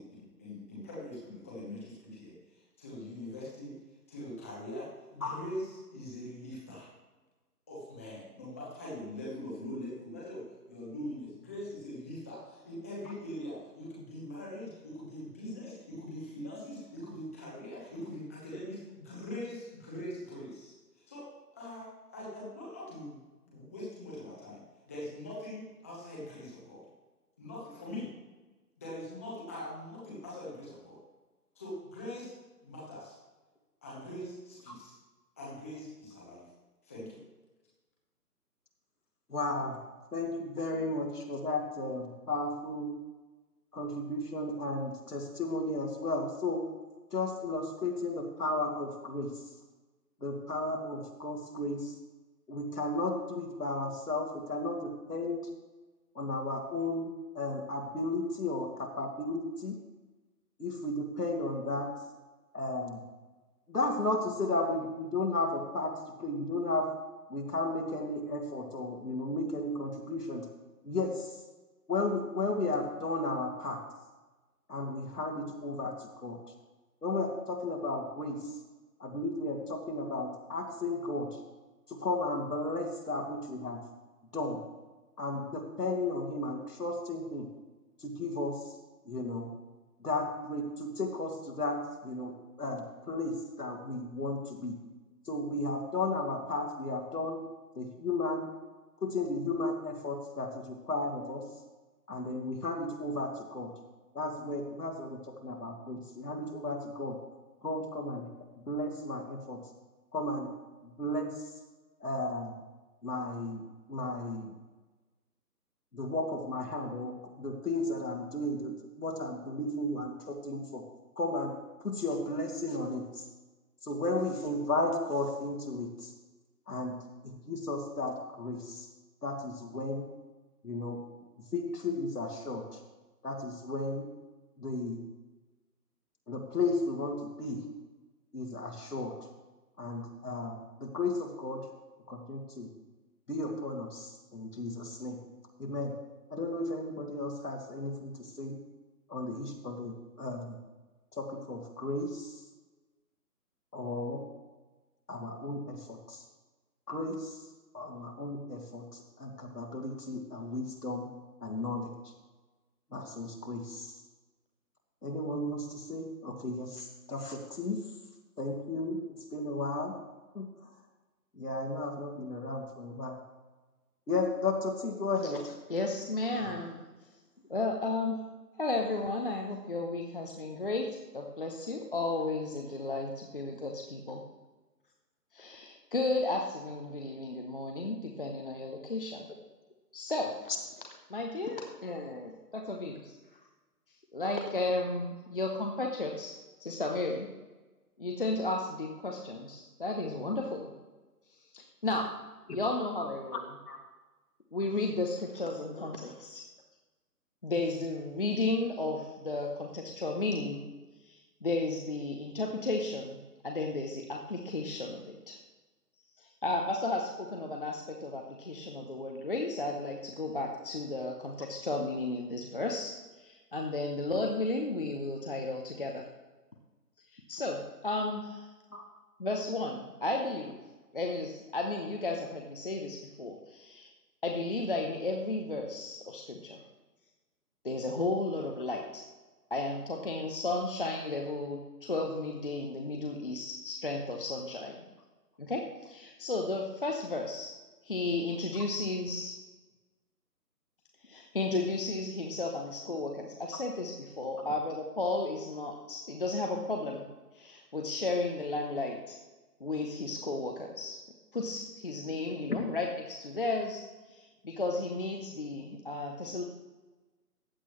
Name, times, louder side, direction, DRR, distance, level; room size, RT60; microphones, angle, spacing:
voice 1, 0.0-3.7 4.1-6.9 7.7-21.3 21.5-23.2 23.4-24.6 24.9-26.8 27.4-28.1 28.8-31.0 31.5-32.3 32.6-33.2 33.8-34.9 35.4-36.4 36.8-37.2, left 1 dB, 10° left, -7 dB, 1.0 m, -42 dB
voice 2, 39.3-39.8 40.1-42.9 43.7-46.6 47.1-49.3 50.2-51.9 52.5-55.4 56.2-57.1 57.3-59.7 60.6-61.9 62.5-63.0 63.7-65.9 66.2-66.9 67.3-70.5 70.8-71.3 71.9-73.8 74.7-76.4 77.0-78.4 79.0-81.3 81.9-83.8 84.3-84.6 85.2-87.5 88.0-88.5 89.1-89.5 90.0-91.8 92.0-94.7 95.3-97.4 97.7-98.5 99.0-101.4 102.1-103.7 104.1-107.2 107.6-108.3 108.7-109.6 110.1-110.5 110.8-111.3 112.0-112.6 113.0-113.6 113.9-114.5 115.9-120.8 121.2-121.5 121.8-123.2 123.8-126.1 126.7-127.0 127.2-128.9 129.2-130.0 130.6-131.0 131.5-132.8 133.2-134.1 134.6-135.0 136.3-137.6 138.3-139.1 139.8-140.5 140.8-141.6 142.1-142.7 143.3-145.2 145.6-145.9 146.3-148.6 149.1-150.6 151.2-152.4 153.7-154.2 155.1-156.2 156.9-157.4 157.7-158.8 159.2-161.1 161.4-161.9 162.9-163.9 165.0-167.8 168.4-169.0 169.3-169.9 170.3-170.5 171.3-173.1 174.1-175.5 176.4-176.5 203.7-203.8 228.7-228.8 262.5-262.6, left 2 dB, 70° left, 1 dB, 2.3 m, -34 dB
voice 3, 175.7-176.8 177.5-178.2 178.6-184.2 185.3-189.3 189.9-190.5 191.1-193.1 194.1-196.3 196.6-197.3 198.0-200.7 201.5-202.1 202.5-203.5 204.5-206.4 207.4-210.6 211.0-215.4 216.4-226.1 227.1-228.5 229.2-230.6 230.9-233.9 234.2-236.6 237.6-239.0 239.5-244.8 245.4-247.5 247.8-249.3 251.0-257.0 257.3-259.2 259.6-261.0 261.3-266.4, left 2 dB, 35° left, 1 dB, 0.8 m, -34 dB
15.0 x 9.0 x 3.1 m, 1.2 s
figure-of-eight pair, 155°, 48 cm